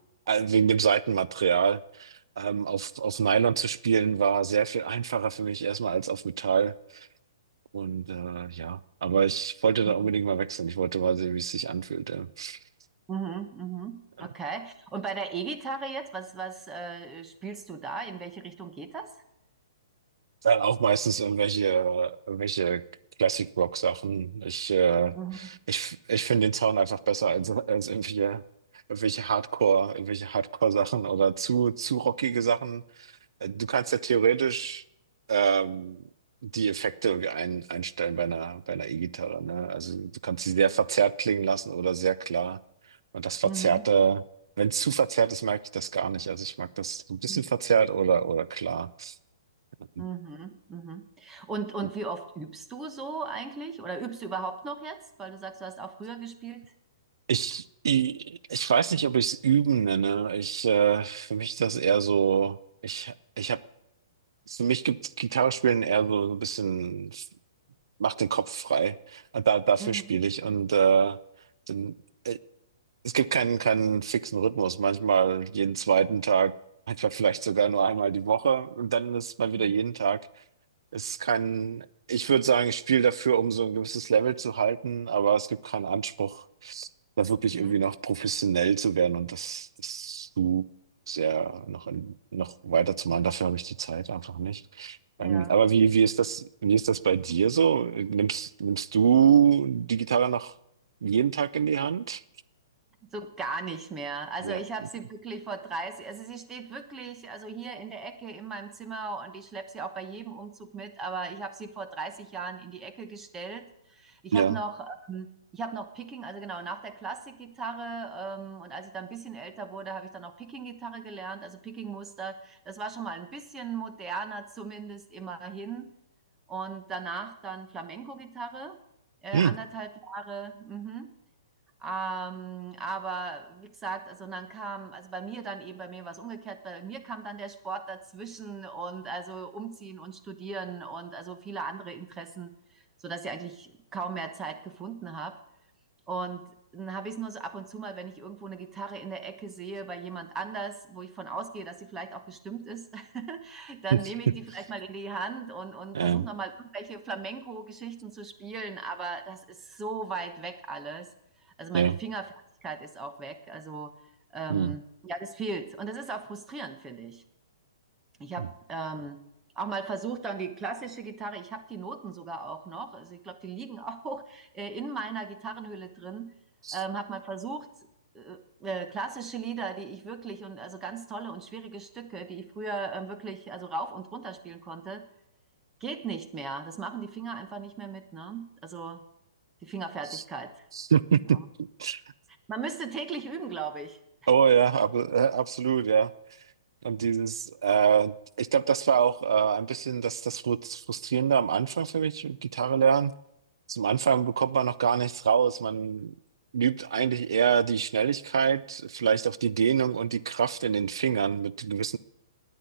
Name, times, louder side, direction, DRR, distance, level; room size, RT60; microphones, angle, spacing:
voice 1, 0.3-7.1 7.7-12.6 20.4-22.8 23.2-28.4 28.9-32.8 33.4-34.8 35.3-36.0 36.4-42.6 43.1-44.2 44.6-49.1 57.3-62.6 62.8-63.6 64.5-67.3 68.0-71.2 71.7-71.9 72.2-72.4 73.0-76.5 76.9-80.2 80.9-86.9 87.2-90.7 91.1-100.5 101.0-102.2 104.4-104.6 114.3-114.6 129.3-129.5 153.9-154.0 155.9-156.2 161.7-162.0 164.5-164.7 168.4-168.5 176.6-176.8 190.1-190.2 190.7-191.4 191.8-192.0 194.3-196.1 196.8-203.1 203.7-206.1 206.5-212.0, right 7 dB, 75° right, 19 dB, 0.4 m, -25 dB
voice 2, 9.8-10.2 13.1-19.1 25.1-25.6 43.4-43.8 47.3-47.4 50.0-56.7 69.8-70.0 87.5-87.8 95.2-95.6 103.0-113.6 113.9-125.9 126.5-128.8 129.2-131.1 131.8-145.4 146.1-161.1 161.6-162.3 162.6-163.9 164.3-167.2 168.2-169.2 169.6-176.3 176.7-177.7 178.1-185.0 185.8-189.0 189.6-190.7 191.2-191.4 192.5-194.0, right 4 dB, 10° right, 8 dB, 1.0 m, -37 dB
9.9 x 9.9 x 9.4 m, 0.81 s
hypercardioid pair, 160°, 2 cm